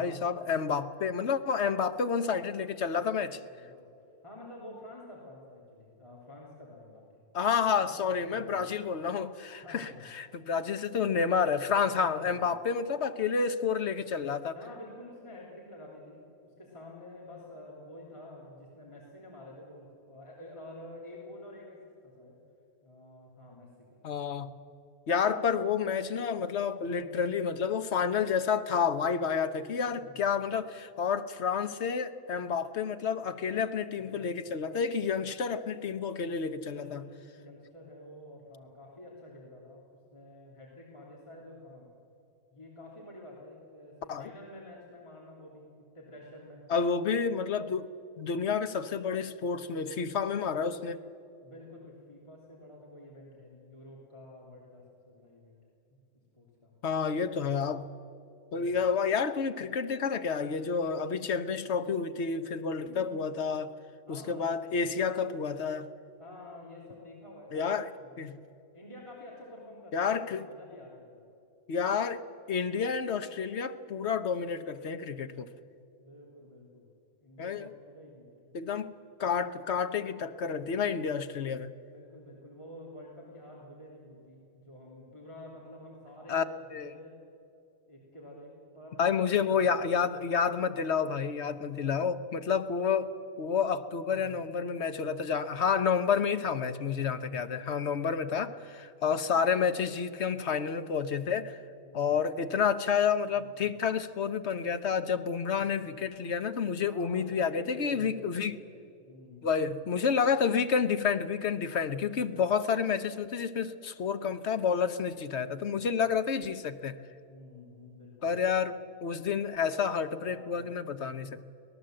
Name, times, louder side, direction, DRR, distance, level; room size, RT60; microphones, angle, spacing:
voice 1, 0.0-3.4 7.3-14.5 24.0-24.5 25.1-37.0 44.1-44.3 46.7-47.9 48.2-51.0 56.8-57.9 58.5-63.7 64.1-65.9 67.5-67.9 68.2-68.4 69.9-70.5 71.7-72.2 72.5-75.5 77.4-77.7 78.5-78.9 79.2-81.7 86.3-86.4 86.7-86.9 89.0-93.1 93.4-101.6 101.9-108.6 109.4-116.9 118.2-121.4, left 6 dB, 60° left, 10 dB, 1.1 m, -30 dB
voice 2, 3.5-3.9 4.2-7.2 7.7-8.8 9.6-10.1 11.9-12.4 14.5-22.4 22.8-24.0 26.8-27.3 29.6-30.4 34.0-34.5 36.7-39.8 40.1-41.9 42.5-45.7 45.9-46.6 51.4-55.6 55.9-56.0 56.3-56.7 58.5-58.9 62.8-63.4 64.1-64.5 66.2-68.2 68.7-71.3 74.8-75.5 76.0-76.9 77.2-78.5 81.9-87.2 87.9-89.8 91.5-92.2 93.9-94.4 101.8-102.2 103.3-103.8 106.8-108.6 109.0-109.5 112.3-112.4 115.3-115.8 117.3-118.3 120.2-120.7, left 1 dB, 20° left, -4 dB, 3.0 m, -49 dB
24.5 x 18.0 x 7.7 m, 2.6 s
omnidirectional pair, 1.4 m